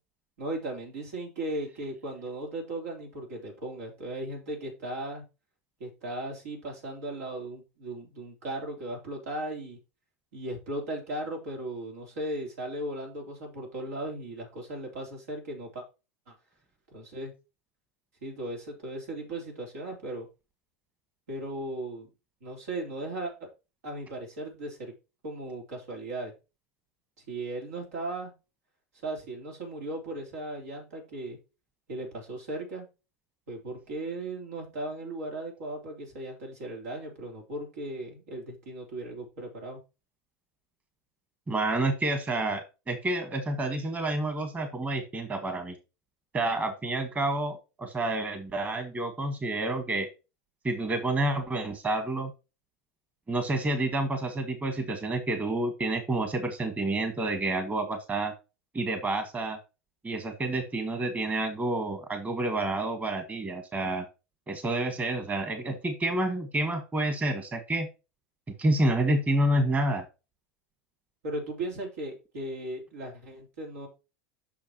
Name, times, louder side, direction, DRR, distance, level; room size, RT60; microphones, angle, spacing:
voice 1, 0.4-5.2 5.8-9.8 10.3-15.8 16.3-16.4 16.9-17.3 18.2-20.3 21.3-22.1 22.4-23.5 23.8-24.9 25.2-26.3 27.3-28.3 29.0-31.4 31.9-32.9 33.5-39.8 71.2-73.9, right 1 dB, 80° right, 1 dB, 3.4 m, -37 dB
voice 2, 41.5-45.7 46.3-50.1 50.6-52.3 53.3-58.3 58.7-59.6 60.0-64.0 64.5-67.9 68.6-70.0, right 2 dB, 20° right, 7 dB, 1.4 m, -29 dB
8.5 x 6.1 x 2.9 m, 0.29 s
hypercardioid pair, 110°, 8 cm